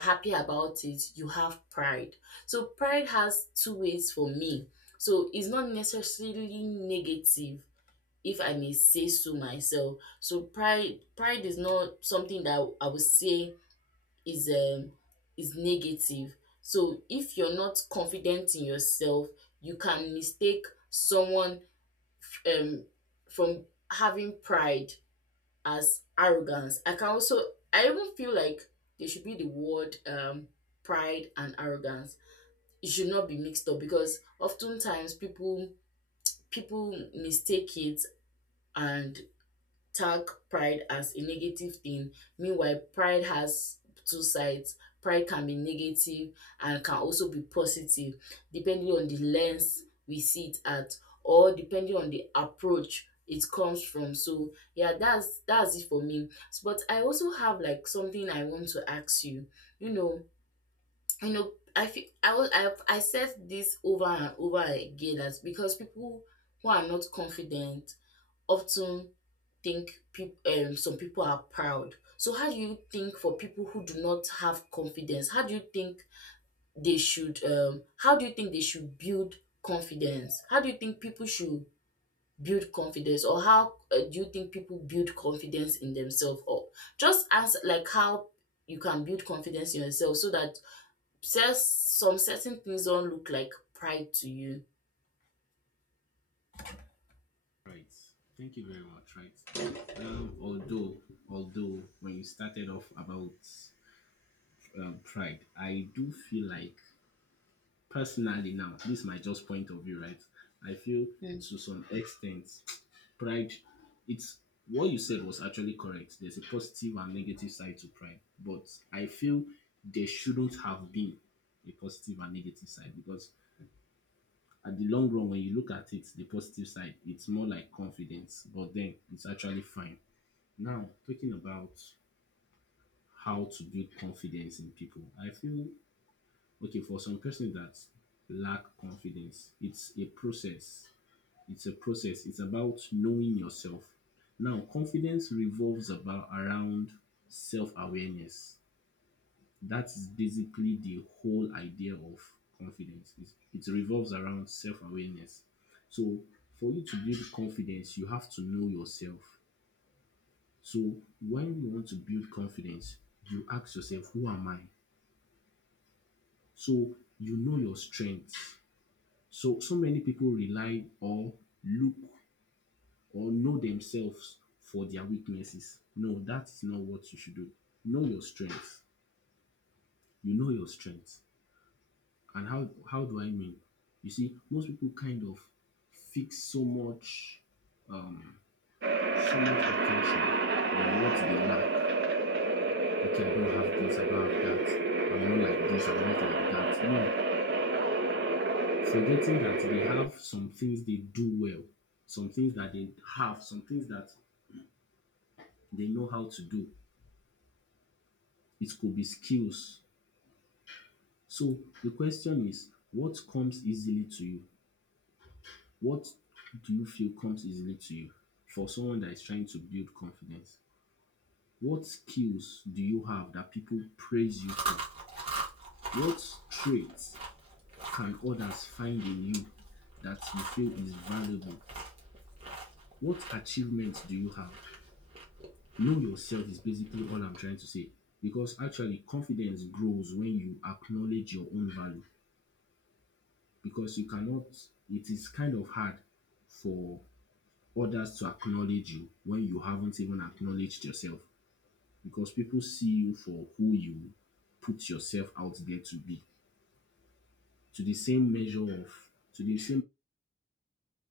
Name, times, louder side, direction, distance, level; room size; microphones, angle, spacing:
voice 1, 0.0-4.6 5.0-7.6 8.2-13.5 14.3-14.9 15.4-16.3 16.6-19.3 19.6-20.6 20.9-21.6 22.2-22.8 23.3-23.6 23.9-24.9 25.6-27.5 27.7-28.6 29.0-30.4 30.8-32.4 32.8-35.7 36.3-38.1 38.7-39.2 39.9-40.2 40.5-43.7 44.1-44.6 45.0-50.8 51.2-53.0 53.3-54.5 54.8-60.2 61.2-61.5 61.7-66.2 66.6-67.8 68.5-69.1 69.6-71.9 72.2-76.3 76.8-79.3 79.6-81.6 82.4-88.2 88.7-90.8 91.2-93.5 93.8-94.6 96.5-96.8 111.2-111.4, left 2 dB, 45° left, 1.2 m, -30 dB
voice 2, 97.7-98.1 98.4-99.3 99.7-104.0 104.7-106.9 107.9-114.4 114.7-121.2 121.6-123.3 124.6-130.0 130.6-131.9 133.1-135.8 136.6-137.9 138.3-140.9 141.5-143.9 144.4-147.0 147.3-148.6 149.6-152.3 152.6-155.4 155.9-156.3 156.6-159.4 160.6-162.9 163.3-164.7 166.6-168.6 169.3-171.4 171.6-172.2 173.1-174.3 174.6-177.5 177.8-178.8 180.2-181.2 182.3-183.6 184.0-185.5 185.9-187.4 187.9-188.4 189.2-190.3 190.7-191.9 193.0-194.8 195.1-197.2 198.8-201.7 202.1-204.1 204.5-204.7 205.4-206.7 208.6-209.8 210.7-210.9 211.3-214.5 215.2-218.1 218.5-220.6 221.6-224.8 225.1-225.3 225.9-227.2 227.9-229.5 230.0-231.6 233.0-234.8 235.8-237.9 238.2-242.1 243.6-246.0 246.5-247.0 247.8-251.2 252.0-254.1 254.6-256.2 257.7-259.1 259.3-259.8, left 4 dB, 75° left, 0.4 m, -36 dB
sound 1, 98.3-98.4 98.7-98.8 99.3-100.9 101.5-102.7 103.3-103.6 104.2-106.3, right 2 dB, 10° left, 1.1 m, -45 dB
sound 2, 188.8-200.1, right 2 dB, 60° right, 0.6 m, -29 dB
Chewing mastication, 224.3-237.5, right 2 dB, 30° right, 1.3 m, -42 dB
3.3 x 2.4 x 3.9 m
head